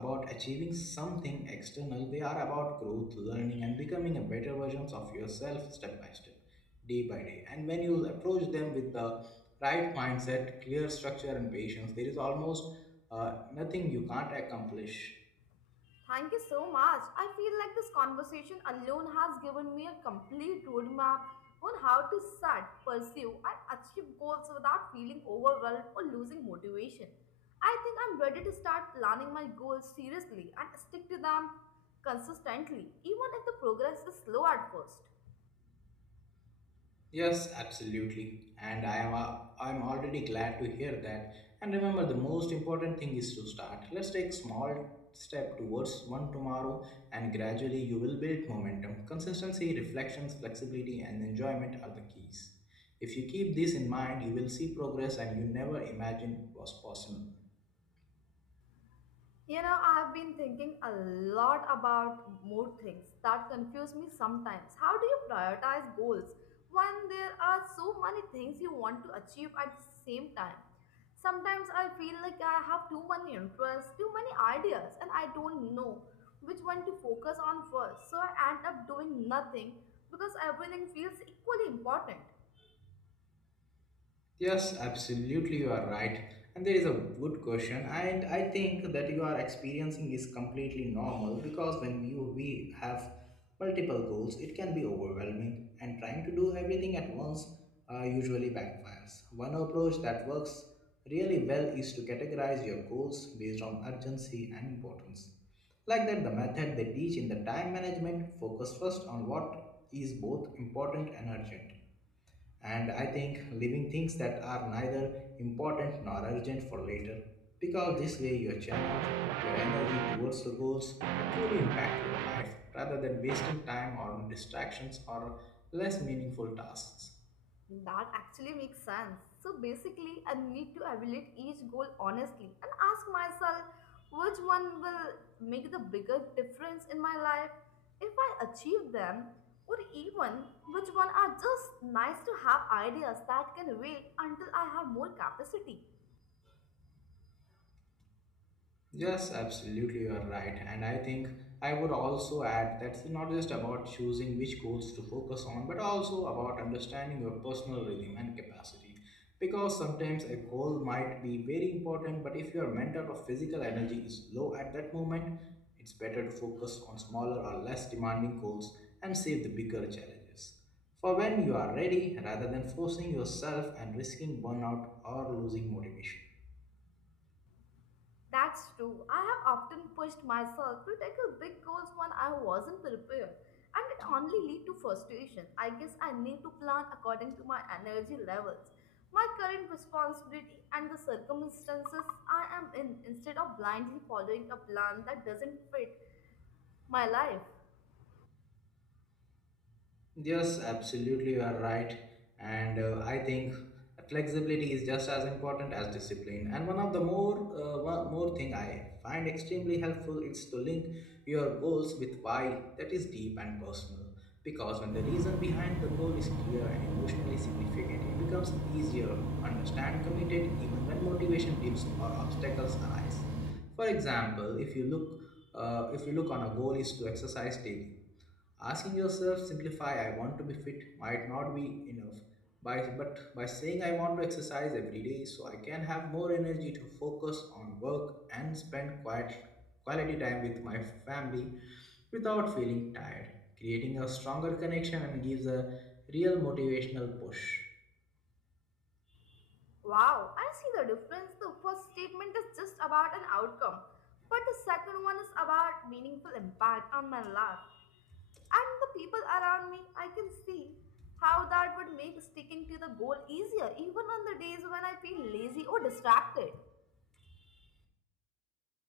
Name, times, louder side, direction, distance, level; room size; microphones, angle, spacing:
voice 1, 0.0-6.3 6.8-12.6 13.1-15.1 37.1-38.3 38.6-44.8 45.1-52.5 52.7-57.2 84.4-93.1 93.6-97.4 97.9-100.6 101.1-105.3 105.9-109.5 109.9-111.6 112.6-117.2 117.6-119.1 119.4-125.3 125.7-127.1 140.6-140.7 148.9-151.3 151.6-165.3 166.0-168.7 169.0-170.5 171.0-176.2 200.1-202.0 202.4-203.6 204.1-214.1 214.4-225.1 225.5-227.9 228.6-232.1 232.6-239.4 239.9-243.3 243.6-247.6, left 1 dB, 5° left, 2.8 m, -36 dB
voice 2, 16.1-21.4 21.6-27.1 27.6-31.5 32.0-34.9 59.5-66.3 66.7-69.8 70.1-70.6 71.2-76.0 76.4-79.7 80.1-81.2 81.5-82.2 127.7-129.2 129.4-133.8 134.1-137.6 138.0-139.3 139.7-145.8 178.3-183.4 183.7-188.6 189.1-195.9 196.9-197.4 249.8-253.8 254.3-257.8 258.5-260.7 261.2-266.6, left 16 dB, 90° left, 0.3 m, -35 dB
sound 1, 117.9-118.0 118.7-120.2 121.0-122.5 123.3-123.5, right 14 dB, 65° right, 0.4 m, -35 dB
sound 2, 214.9-223.5, right 1 dB, 40° right, 2.5 m, -35 dB
14.0 x 8.4 x 2.4 m
supercardioid pair, 110°, 6 cm